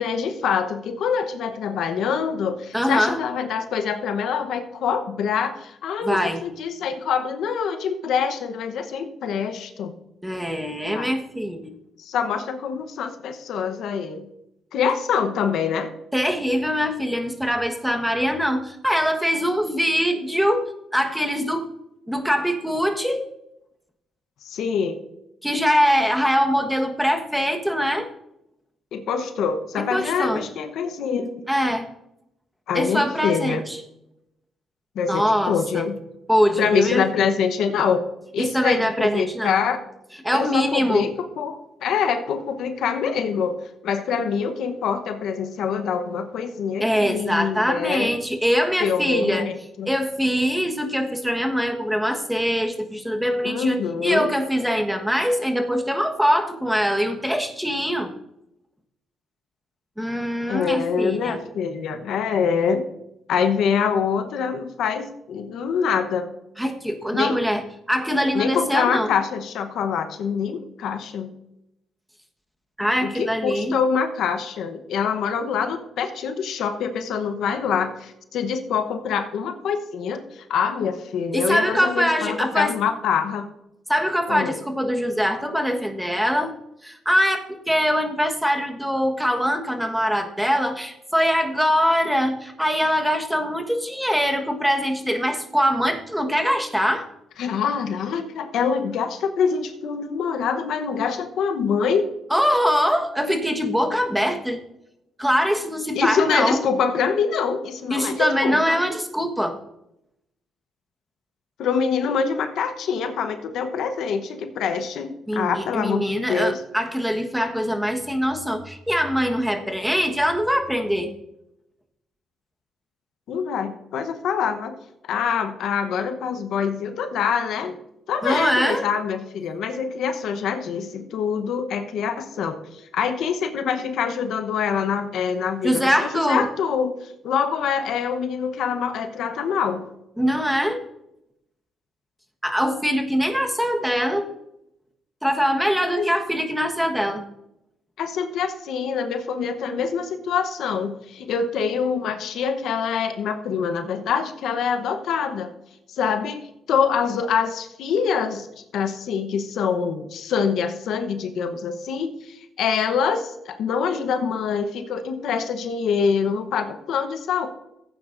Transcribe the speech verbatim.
né, de fato, que quando eu estiver trabalhando, você acha que Aham. ela vai dar as coisas para mim, ela vai cobrar. "Ah, mas você Vai. precisa disso", aí cobra. "Não, eu te empresto", ainda vai dizer assim: "Eu empresto". É, Ah, minha filha. só mostra como são as pessoas aí. Criação também, né? Terrível, minha filha. Eu não esperava isso da Maria, não. Aí ela fez um vídeo, aqueles do, do Capicute, Sim, que já é, já é o modelo pré-feito, né? e postou. Só E pra dizer: "Ah, postou. mas que coisinha". É, Ah, esse foi minha o filha, presente. presente pude, Nossa, hein? pôde, Pra mim viu, isso não é minha filha? presente não. Isso Isso também daí não é de presente, não. publicar, É eu o só mínimo. publico por é, por publicar mesmo. Mas pra mim o que importa é o presencial, eu dar alguma coisinha É, aqui, né, exatamente. Eu, ter minha um filha, momento. eu fiz o que eu fiz pra minha mãe, eu comprei uma cesta, fiz tudo bem bonitinho. E eu que Uhum. eu fiz ainda mais, ainda postei uma foto com ela e um textinho. Hum, minha É, minha filha. filha, é. Aí vem a outra, não faz nada. Ai, que... co- Não, Nem mulher, aquilo ali não Nem comprar desceu, uma não. caixa de chocolate, nem uma caixa. Ai, O aquilo que custa ali. uma caixa? Ela mora do lado, pertinho do shopping, a pessoa não vai lá, se dispor a comprar uma coisinha. Ah, minha filha, E eu ia sabe qual fazer foi a, questão ju- de a- foi comprar a- uma barra. sabe qual foi a Hum. desculpa do José Arthur pra defender ela? Ah, é porque o aniversário do Cauã, que é o namorado dela, foi agora. Aí ela gastou muito dinheiro com o presente dele, mas com a mãe tu não quer gastar? Caraca, ela gasta presente pro namorado, mas não gasta com a mãe. Oh, eu fiquei de boca aberta. Claro, isso não se Isso faz, não é não. desculpa pra mim, não. Isso não Isso é também não é desculpa. uma desculpa. Pro menino, mande uma cartinha, pra mãe, tu deu um presente, que preste. Ah, Meni- pelo amor de Menina, eu- Deus. aquilo ali foi a coisa mais sem noção. E a mãe não repreende, ela não vai aprender. Não vai. Pois eu falava. Ah, agora para os boyzinhos tu dá, né? Tá Não vendo, mas é? ah, minha filha, mas é criação, já disse, tudo é criação. Aí quem sempre vai ficar ajudando ela na, é, na vida José vai ser o José Arthur. Arthur. Logo é, é o menino que ela ma- é, trata mal. Não é? A- O filho que nem nasceu dela trata ela melhor do que a filha que nasceu dela. É sempre assim, na minha família tem a mesma situação. Eu tenho uma tia que ela é, uma prima, na verdade, que ela é adotada, sabe? To- As, as filhas, assim, que são sangue a sangue, digamos assim, elas não ajudam a mãe, ficam, empresta dinheiro, não pagam plano de saúde.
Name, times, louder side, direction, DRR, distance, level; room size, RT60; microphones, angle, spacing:
voice 1, 0.0-9.9 10.9-11.1 12.0-14.2 14.7-15.9 24.4-25.0 28.9-31.4 32.7-33.6 34.9-36.0 36.6-38.0 38.3-39.8 40.3-48.1 48.8-49.9 53.4-54.3 60.5-62.8 63.3-66.3 67.1-67.4 68.3-71.3 73.0-83.4 84.3-84.6 97.4-102.1 105.9-108.8 111.6-116.6 123.3-124.8 125.1-127.8 128.1-139.8 146.0-146.1 148.0-155.5 155.9-158.5 158.7-167.5, left 6 dB, 75° left, 8 dB, 0.9 m, -25 dB
voice 2, 2.7-3.2 6.0-6.4 10.2-11.7 16.1-21.7 22.1-23.3 25.4-28.1 29.8-30.5 31.5-31.9 32.7-33.8 35.1-35.9 36.3-37.3 38.4-39.5 40.2-41.1 46.8-49.5 49.8-58.1 60.0-61.4 66.6-67.6 67.9-69.1 72.8-73.8 81.3-82.7 83.9-86.5 86.8-97.1 102.3-104.6 105.2-106.6 107.9-109.6 115.3-121.1 128.2-128.9 135.6-136.5 140.2-140.8 142.4-144.3 145.2-147.2, equal, 5° right, 4 dB, 1.3 m, -23 dB
16.0 x 8.9 x 2.6 m, 0.84 s
cardioid pair, 90°, 0 cm